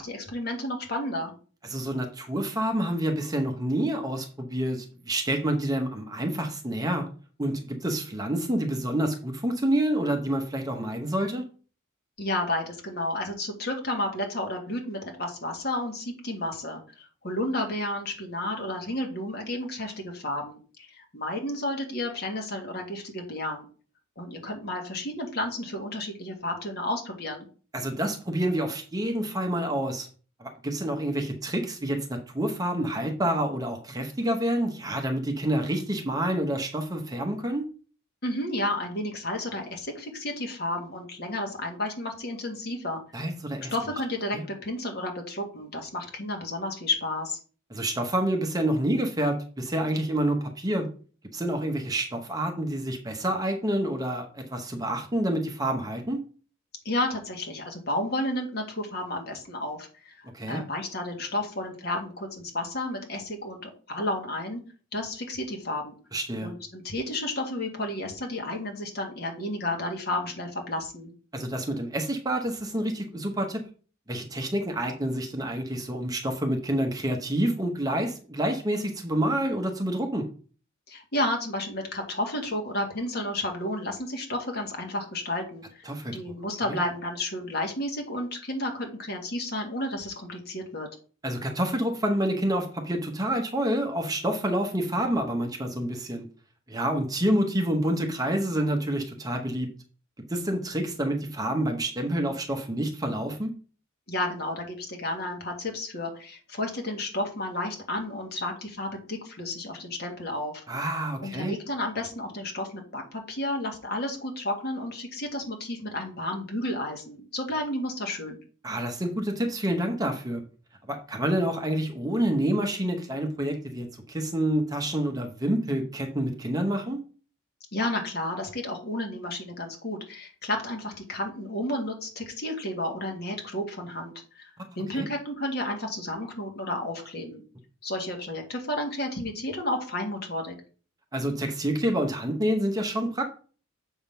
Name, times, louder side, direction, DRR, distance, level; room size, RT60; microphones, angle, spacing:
voice 1, 0.0-1.3 12.2-23.7 24.2-27.5 38.2-43.0 43.7-47.4 56.8-60.2 60.5-64.6 64.9-65.9 66.4-71.1 80.9-90.9 104.1-110.6 111.2-118.4 127.7-137.4 137.8-140.5, left 1 dB, 50° left, 2 dB, 1.6 m, -32 dB
voice 2, 1.6-7.1 7.4-11.4 27.7-30.1 30.4-37.7 43.1-43.7 44.3-44.5 47.7-50.9 51.3-56.2 60.3-60.6 66.1-66.5 71.3-73.6 74.1-80.3 85.8-86.2 86.6-86.8 91.2-96.3 96.7-99.7 100.3-103.5 110.7-111.5 118.6-120.4 120.9-127.0 134.6-134.7 134.9-135.1 141.1-143.2, right 1 dB, 20° right, 4 dB, 0.8 m, -28 dB
7.1 x 3.6 x 5.6 m, 0.39 s
head